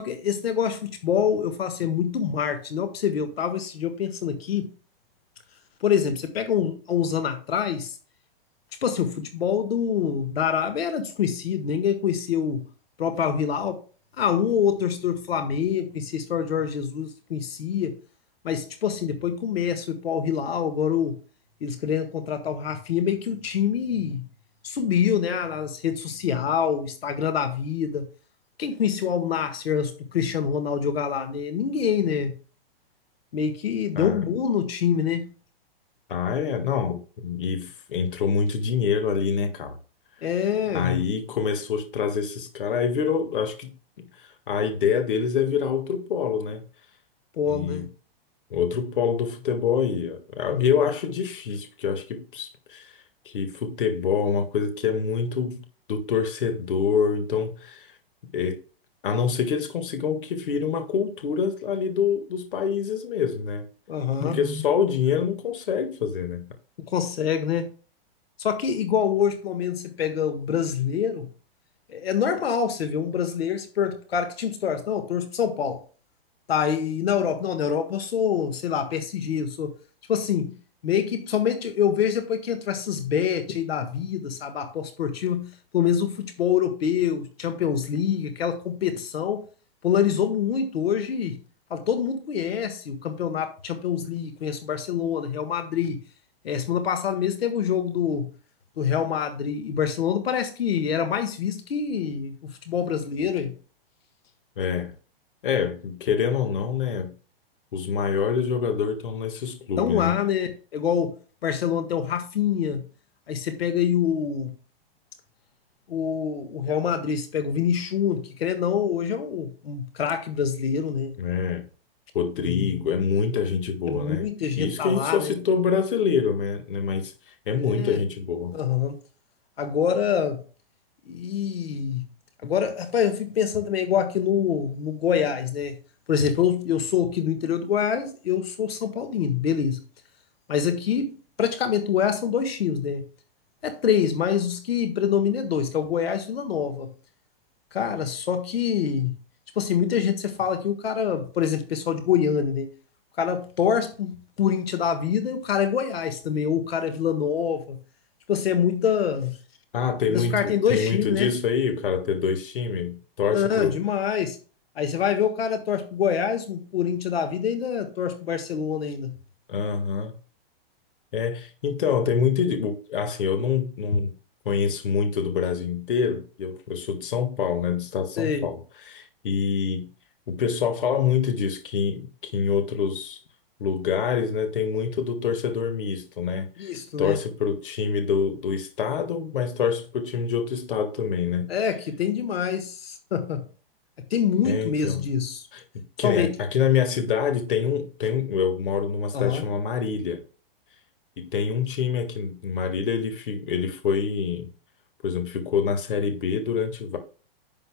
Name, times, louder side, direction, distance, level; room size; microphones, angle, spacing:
voice 1, 0.0-4.7 5.8-8.0 8.8-12.6 13.0-13.8 14.2-18.0 18.4-21.2 21.6-24.2 24.6-28.1 28.6-32.3 33.3-35.2 40.2-41.0 47.4-47.9 50.5-50.7 63.9-64.4 66.9-67.7 68.4-71.3 71.9-75.8 76.5-79.7 80.1-80.5 80.8-89.4 89.8-91.4 91.7-96.0 96.4-98.3 98.8-102.3 102.7-103.5 109.8-111.1 111.4-112.8 113.3-114.5 115.9-121.2 122.4-122.8 123.9-125.3 127.8-128.0 128.5-129.0 129.6-130.4 131.0-132.0 132.4-135.8 136.1-139.8 140.5-143.1 143.6-146.9 147.7-149.1 149.5-152.7 153.2-157.8 158.3-159.3 160.1-161.3 163.3-164.4 164.7-169.1 173.9-174.0 178.2-178.5 186.6-187.2 191.5-193.5 194.1-195.4 196.0-196.3 199.1-199.4, left 8 dB, 80° left, 1.6 m, -25 dB
voice 2, 36.1-39.8 40.7-43.7 44.0-46.7 47.5-47.9 48.5-52.9 53.2-57.9 58.2-58.6 59.0-63.7 64.2-66.5 104.6-104.9 105.4-107.1 107.7-110.2 121.2-121.7 122.1-124.3 124.6-127.1 127.5-128.6 159.7-163.7 169.5-170.2 171.1-174.1 174.4-178.6 178.8-179.9 180.3-183.2 183.6-186.7 187.0-191.5 194.4-195.1 195.5-200.2 201.2-204.5 205.0-207.0, left 6 dB, 60° left, 1.8 m, -26 dB
11.0 x 7.9 x 2.2 m
hypercardioid pair, 180°, 30 cm